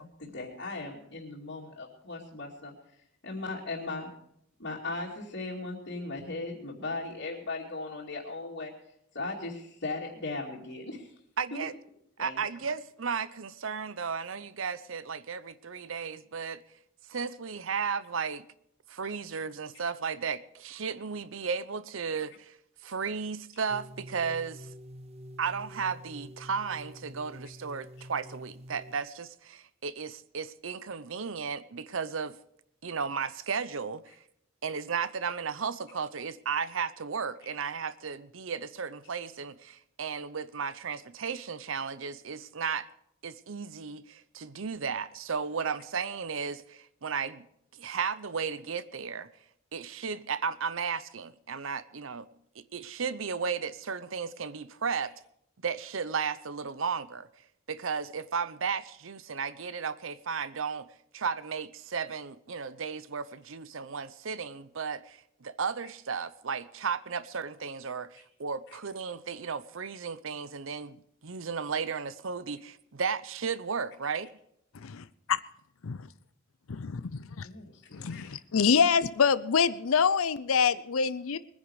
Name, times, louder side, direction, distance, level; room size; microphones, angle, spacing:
voice 1, 0.2-2.7 3.2-4.1 4.6-8.7 9.1-11.1 11.5-11.7 12.2-12.4 37.4-37.5 77.4-77.6 78.1-78.2, left 2 dB, 60° left, 2.7 m, -37 dB
voice 2, 11.4-11.7 12.2-16.6 17.1-18.5 18.9-22.6 22.8-24.7 25.4-32.4 32.8-34.2 34.6-42.9 43.2-47.5 47.7-49.3 49.7-52.3 52.6-55.1 55.6-57.3 57.7-60.9 61.1-74.3, right 6 dB, 70° right, 0.7 m, -34 dB
sound 1, 23.7-28.9, equal, 30° right, 0.6 m, -47 dB
voice 3, 74.7-75.4 75.8-76.0 76.7-76.9 78.0-78.2 78.5-81.4, left 6 dB, 90° left, 0.6 m, -25 dB
21.5 x 10.0 x 4.9 m
head